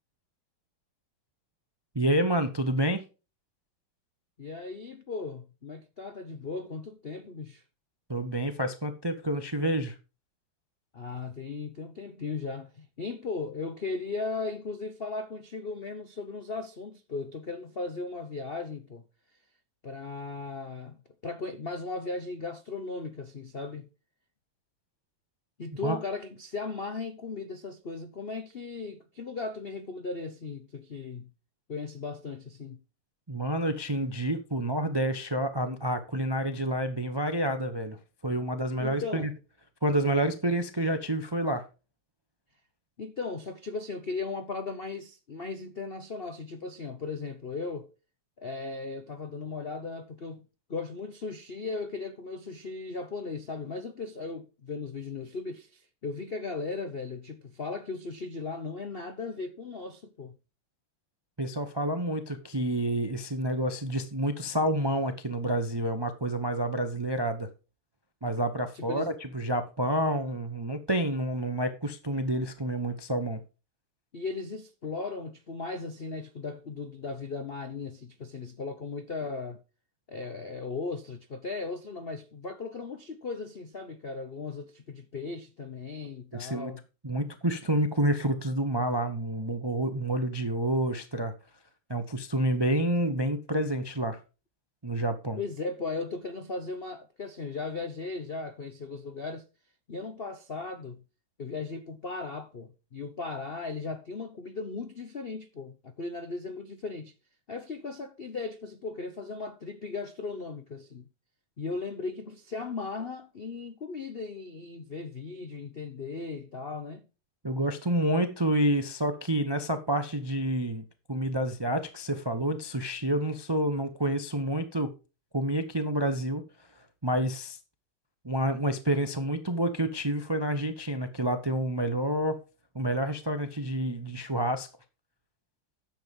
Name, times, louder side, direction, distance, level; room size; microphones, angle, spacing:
voice 1, 1.9-3.0 8.1-9.9 25.8-26.0 33.3-38.0 38.2-39.2 39.8-41.7 61.4-67.5 68.2-73.4 86.3-86.7 87.0-91.3 91.9-94.2 94.8-95.4 117.4-124.9 125.3-126.4 127.0-127.6 128.2-132.4 132.7-134.7, right 1 dB, 40° right, 0.3 m, -28 dB
voice 2, 4.4-7.6 10.9-19.0 19.8-21.0 21.2-23.9 25.6-31.3 31.7-32.8 38.8-39.3 43.0-47.9 48.4-60.4 68.7-69.1 74.1-79.6 80.1-86.8 95.4-99.4 99.9-101.0 101.4-107.1 107.5-111.1 111.6-117.0, left 4 dB, 65° left, 0.5 m, -37 dB
10.5 x 7.4 x 5.3 m
omnidirectional pair, 2.4 m